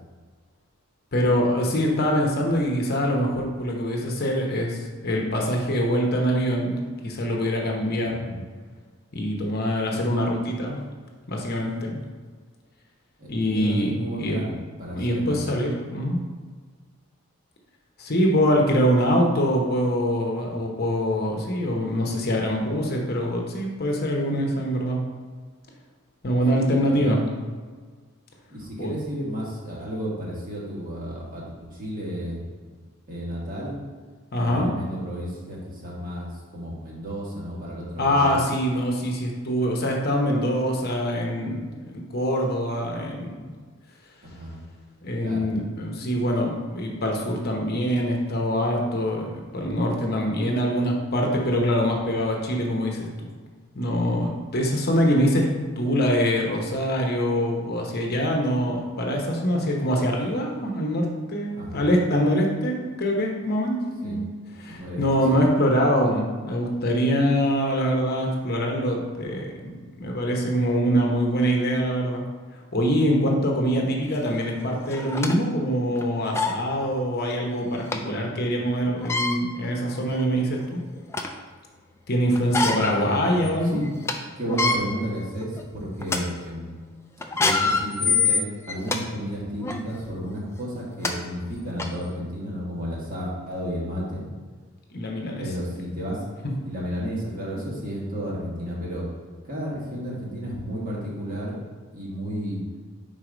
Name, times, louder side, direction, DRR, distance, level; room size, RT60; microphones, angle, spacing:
voice 1, 1.1-8.2 9.1-10.8 11.3-12.0 13.3-14.4 14.9-16.2 18.0-25.0 26.2-27.3 28.8-28.9 34.3-34.7 38.0-43.5 45.0-49.3 49.5-53.3 53.7-55.5 55.8-64.3 64.6-69.7 70.0-72.2 72.7-80.8 82.1-83.8 94.9-95.4, equal, 45° left, 0 dB, 0.8 m, -24 dB
voice 2, 8.0-8.5 13.2-14.5 14.8-15.4 26.6-27.2 28.5-32.4 33.1-33.7 34.4-38.4 44.2-44.6 45.2-45.5 61.5-61.9 64.0-64.2 64.7-65.0 65.3-65.4 82.8-83.9 84.4-86.8 87.3-94.2 95.4-96.3 96.6-99.1 99.4-101.6 101.9-102.6, equal, 40° right, -5 dB, 1.5 m, -32 dB
sound 1, 74.2-74.3 74.9-75.4 76.0-76.1 76.3-76.6 77.9-78.0 78.9-79.4 80.1-80.2 80.7-81.4 82.4-83.0 83.4-83.5 83.9-84.1 84.5-84.8 85.4-85.6 86.0-86.2 87.2-89.0 89.6-89.8 90.7-90.8 91.0-91.1 91.8-91.9, left 4 dB, 10° left, 0.3 m, -24 dB
4.7 x 4.1 x 5.0 m, 1.5 s
head